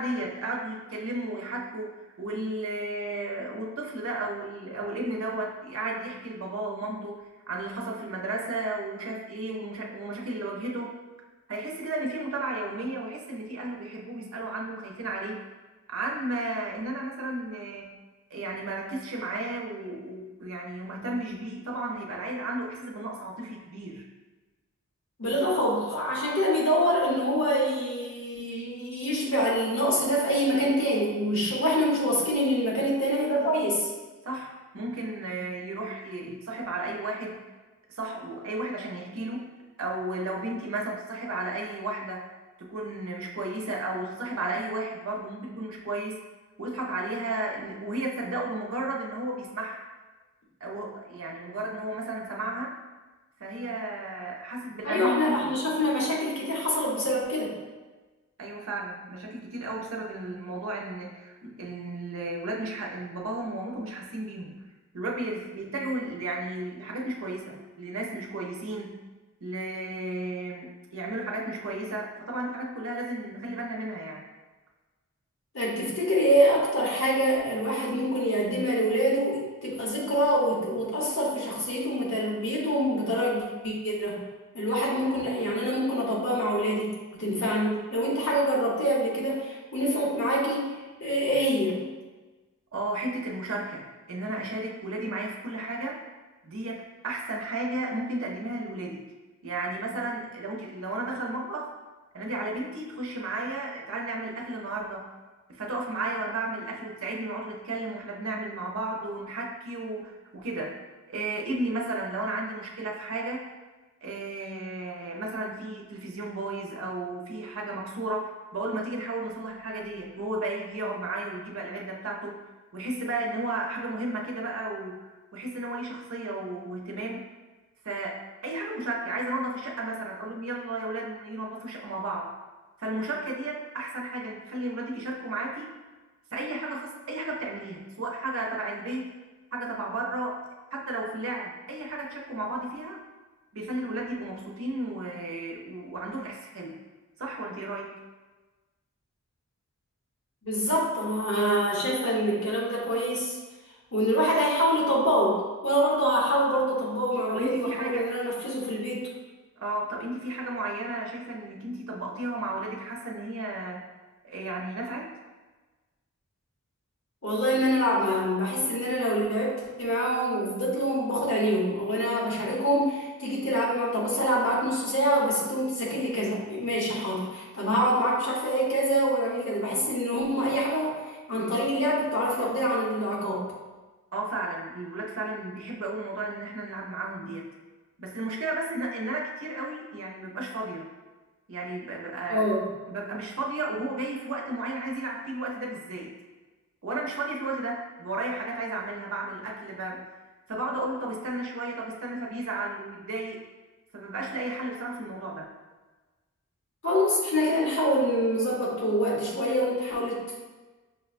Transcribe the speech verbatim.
ديت قعدوا يتكلموا ويحكوا وال... والطفل ده او ال... او الابن دوت قاعد يحكي لباباه ومامته عن اللي حصل في المدرسه وشاف ايه والمشاكل اللي واجهته، هيحس كده ان في متابعه يوميه ويحس ان في اهله بيحبوه بيسالوا عنه وخايفين عليه، عن ما ان انا مثلا يعني ما ركزش معاه ويعني وما اهتمش بيه. طبعا هيبقى العيل عنده احساس بنقص عاطفي كبير. بالاضافه عشان كده بيدور ان هو يشبع النقص ده في اي مكان تاني، مش واحنا مش واثقين ان المكان التاني هيبقى كويس. صح، ممكن يروح يتصاحب على اي واحد صاحبه، اي واحد عشان يحكي له، او لو بنتي مثلا تتصاحب على اي واحده تكون مش كويسه، او تتصاحب على اي واحد برضه ممكن يكون مش كويس ويضحك عليها وهي تصدقه بمجرد ان هو بيسمعها، او يعني مجرد ان هو مثلا سمعها فهي حست بالامان. ايوه احنا احنا شفنا مشاكل كتير حصلت بسبب كده. ايوه فعلا مشاكل كتير قوي بسبب الموضوع ان ان الولاد مش ح... باباهم ومامتهم مش حاسين بيهم. الولاد بيتجهوا يعني لحاجات مش كويسه، لناس مش كويسين، ل... يعملوا حاجات مش كويسه، فطبعا الحاجات كلها لازم نخلي بالنا منها يعني. طيب تفتكري ايه اكتر حاجه الواحد ممكن يقدمها لاولاده تبقى ذكرى وتاثر في شخصيتهم وتربيتهم بطريقه كبيره؟ الواحد ممكن يعني انا ممكن اطبقها مع اولادي وتنفعني، لو انت حاجه جربتيها قبل كده ونفعت معاكي ايه هي؟ اه حته المشاركه، ان انا اشارك ولادي معايا في كل حاجه، ديت احسن حاجه ممكن تقدميها لولادك. يعني مثلا لو لو انا داخله المطبخ انادي على بنتي تخش معايا، تعالي نعمل الاكل النهارده، فتقف معايا وانا بعمل الاكل وتساعدني ونقعد نتكلم واحنا بنعمل مع بعض ونحكي وكده. آه ابني مثلا لو انا عندي مشكله في حاجه، آه مثلا في تلفزيون بايظ او في حاجه مكسوره، بقول ما تيجي نحاول نصلح الحاجه ديت، وهو بقى يجي يقعد معايا ويجيب بقى العده بتاعته ويحس بقى ان هو حاجه مهمه كده بقى، ويحس ان هو ليه شخصيه واهتمام. فاي حاجه مشاركه، عايزه انضف الشقه مثلا اقول لهم يلا يا اولاد ننضفوا الشقه مع بعض. فالمشاركه ديت احسن حاجه تخلي ولادك يشاركوا معاكي في اي حاجه خاصه، اي حاجه بتعمليها، سواء حاجه تبع البيت، حاجه تبع بره، حتى لو في اللعب، اي حاجه تشاركوا مع بعض فيها بيخلي الولاد يبقوا مبسوطين و... وعندهم احساس حلو. صح ولا ايه رايك؟ بالظبط، انا شايفه ان الكلام ده كويس وان الواحد هيحاول يطبقه، وانا برضه هحاول برضه اطبقه مع ولادي وحاجه ان انا انفذه في البيت. اه طب انت في حاجه معينه شايفه انك انت طبقتيها مع ولادك حاسه ان هي يعني نفعت؟ والله ان انا العب معاهم، بحس ان انا لو لعبت معاهم وفضلت لهم باخد عليهم وانا بشاركهم، تيجي تلعب معاهم، طب بص العب معاك نص ساعه بس تقوم تذاكر لي كذا، ماشي حاضر، طب هقعد معاك مش عارفه ايه كذا واعمل كذا. بحس ان هم اي حاجه عن طريق اللعب بتعرفوا ياخدوها عن العقاب. اه فعلا الولاد فعلا بيحبوا قوي موضوع ان احنا نلعب معاهم ديت، بس المشكله بس ان ان انا كتير قوي يعني ما ببقاش فاضيه، يعني ببقى ببقى مش فاضيه وهو جاي في وقت معين عايز يلعب فيه الوقت ده بالذات، وانا مش فاضيه في الوقت ده، ورايا حاجات عايزه اعملها، بعمل اكل بقى، فبقعد اقول له طب استنى شويه، طب استنى، فبيزعل ويتضايق، فمبقاش لاقي حل بصراحه في الموضوع ده. خلاص احنا كده نحاول نظبط وقت شويه ونحاول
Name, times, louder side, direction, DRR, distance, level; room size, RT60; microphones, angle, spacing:
voice 1, 0.0-10.9 11.5-15.4 15.9-17.9 18.3-24.0 34.2-37.4 37.9-39.5 39.8-42.3 42.6-46.2 46.6-49.9 50.6-52.8 53.4-55.5 58.4-64.6 64.9-69.0 69.4-74.2 92.7-96.0 96.4-99.0 99.4-101.7 102.1-105.1 105.5-110.8 111.1-113.5 114.0-122.4 122.7-125.0 125.3-127.3 127.8-132.3 132.8-135.7 136.3-139.1 139.5-140.4 140.7-143.0 143.5-146.8 147.2-148.0 157.3-158.1 159.6-163.8 164.2-165.1 184.1-187.6 188.0-190.9 191.5-192.5 192.9-196.1 196.8-200.1 200.5-203.4 203.9-205.5, right 2 dB, 90° right, -1 dB, 0.7 m, -33 dB
voice 2, 25.2-33.9 54.8-57.5 75.5-84.2 84.5-90.7 91.0-91.8 150.4-153.4 153.9-159.1 167.2-183.4 192.3-192.6 206.8-210.4, equal, 65° left, -5 dB, 1.1 m, -26 dB
6.3 x 2.1 x 2.5 m, 1.2 s
head